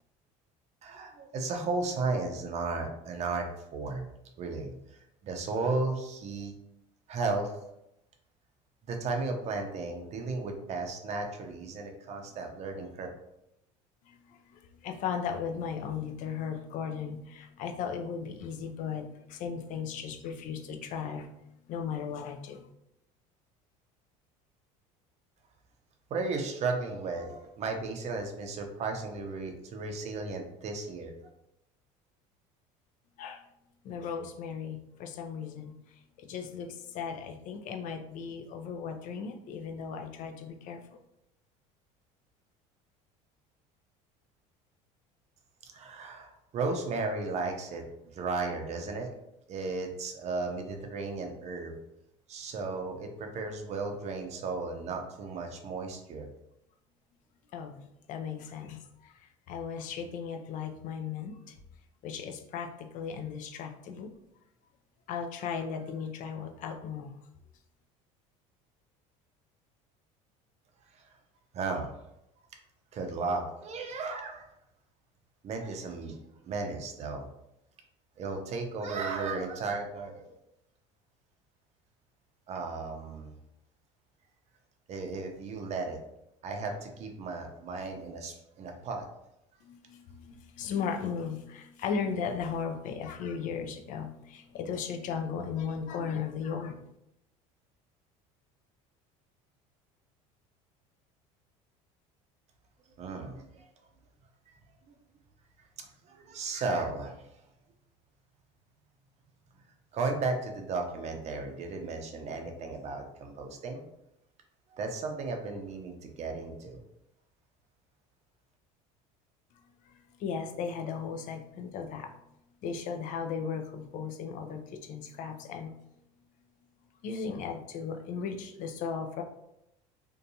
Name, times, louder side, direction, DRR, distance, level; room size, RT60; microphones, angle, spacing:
voice 1, 0.8-3.5 3.7-4.1 4.4-4.7 5.2-6.5 7.1-7.6 8.9-13.1 26.1-31.1 45.6-49.1 49.5-51.7 52.3-56.3 71.0-71.1 71.5-71.9 72.9-74.5 75.4-76.2 76.4-77.3 78.2-80.3 82.5-83.4 84.9-86.0 86.4-89.0 103.0-103.7 106.1-107.2 109.9-113.8 114.7-116.8, right 3 dB, 45° right, 4 dB, 0.5 m, -34 dB
voice 2, 14.1-21.3 21.7-22.7 33.2-33.4 33.8-35.7 36.2-40.8 57.5-57.8 58.1-61.5 62.0-64.1 65.1-67.1 89.6-96.9 120.2-122.1 122.6-125.7 127.0-129.2, left 6 dB, 55° left, 5 dB, 0.4 m, -36 dB
2.7 x 2.2 x 2.6 m, 0.83 s
supercardioid pair, 110°, 16 cm